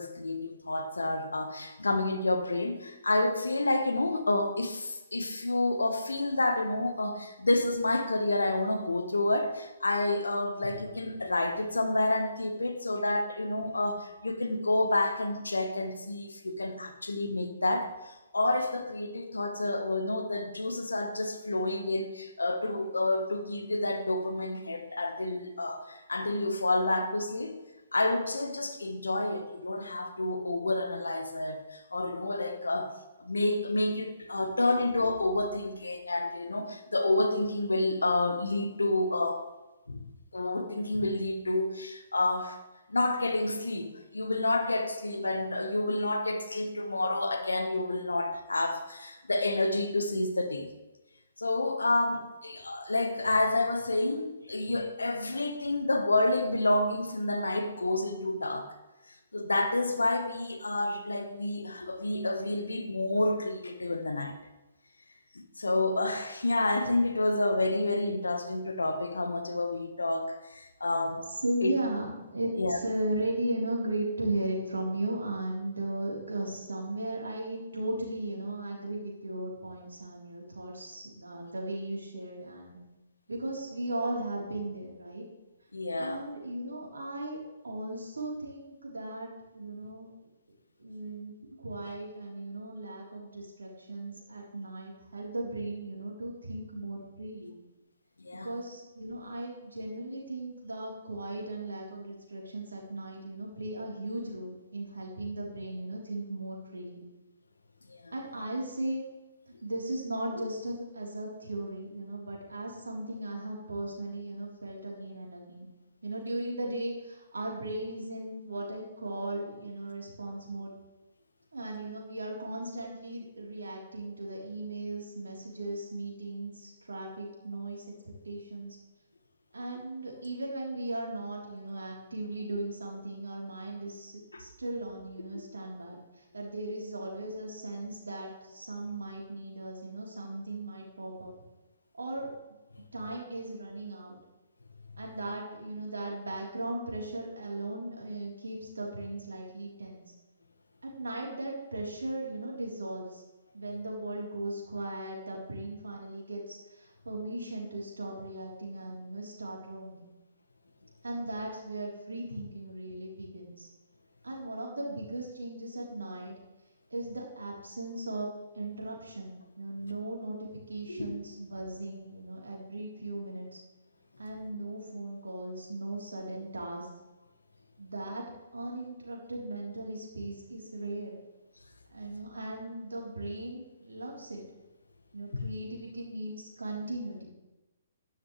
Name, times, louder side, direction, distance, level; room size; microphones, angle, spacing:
voice 1, 0.0-27.6 27.9-32.9 33.2-39.5 39.9-42.6 42.9-50.7 51.4-58.7 59.3-64.4 65.3-71.3 71.6-71.7 72.6-72.8 85.7-86.2 98.2-98.5 107.9-108.1 134.3-134.4 170.9-171.1 185.3-185.5, left 2 dB, 80° left, 1.5 m, -29 dB
voice 2, 71.3-82.8 83.3-85.2 86.0-87.4 87.6-90.1 90.8-97.5 98.4-107.0 108.1-109.0 109.6-115.7 116.0-120.7 121.5-128.8 129.5-136.0 136.3-141.3 141.9-142.3 142.8-144.2 145.0-150.0 150.8-153.2 153.5-160.0 161.0-163.7 164.2-166.3 166.9-173.6 174.2-176.9 177.8-178.2 178.5-181.2 181.9-184.4 185.1-187.2, right 1 dB, 80° right, 3.8 m, -37 dB
12.0 x 11.0 x 3.3 m
figure-of-eight pair, 130°, 0 cm